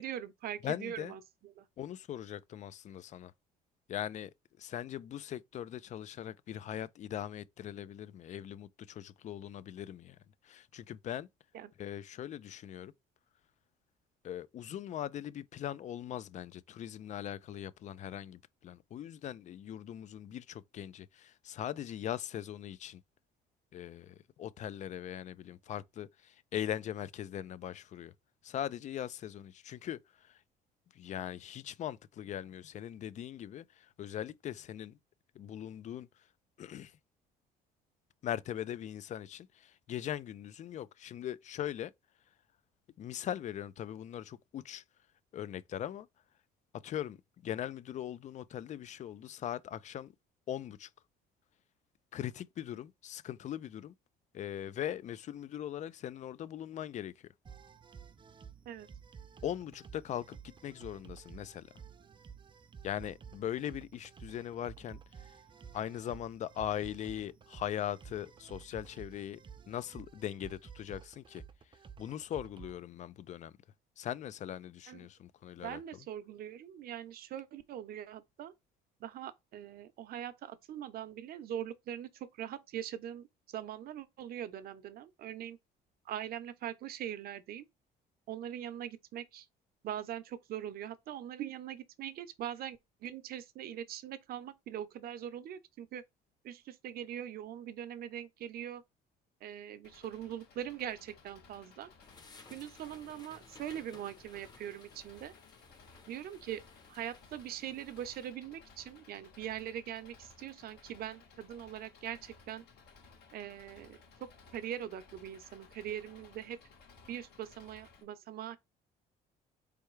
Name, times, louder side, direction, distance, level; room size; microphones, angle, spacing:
voice 1, 0.0-1.7 11.5-11.7 58.7-58.9 74.9-75.1 75.6-78.5 79.0-85.6 86.1-87.7 88.3-89.5 89.8-96.0 96.4-98.8 99.4-101.9 102.5-105.3 106.1-106.6 106.9-112.6 113.3-116.6 117.1-118.6, right 10 dB, 65° right, 0.7 m, -42 dB
voice 2, 0.6-1.1 1.8-3.3 3.9-4.3 4.6-10.2 10.4-11.3 11.8-12.9 14.2-23.0 23.7-28.1 28.4-30.0 31.0-35.0 35.4-36.1 36.6-36.9 38.2-41.9 43.0-44.8 45.3-46.1 46.8-47.2 47.4-50.1 50.5-50.9 52.1-53.9 54.3-57.1 59.4-61.7 62.8-65.0 65.7-69.4 69.7-71.4 72.0-73.5 74.0-75.8, left 11 dB, 45° left, 0.4 m, -40 dB
sound 1, 57.4-72.8, right 7 dB, 30° right, 0.6 m, -52 dB
Engine, 99.8-118.0, left 4 dB, 75° left, 1.5 m, -59 dB
sound 2, 102.0-108.3, left 3 dB, 25° left, 0.8 m, -59 dB
4.4 x 3.4 x 3.1 m
cardioid pair, 110°, 17 cm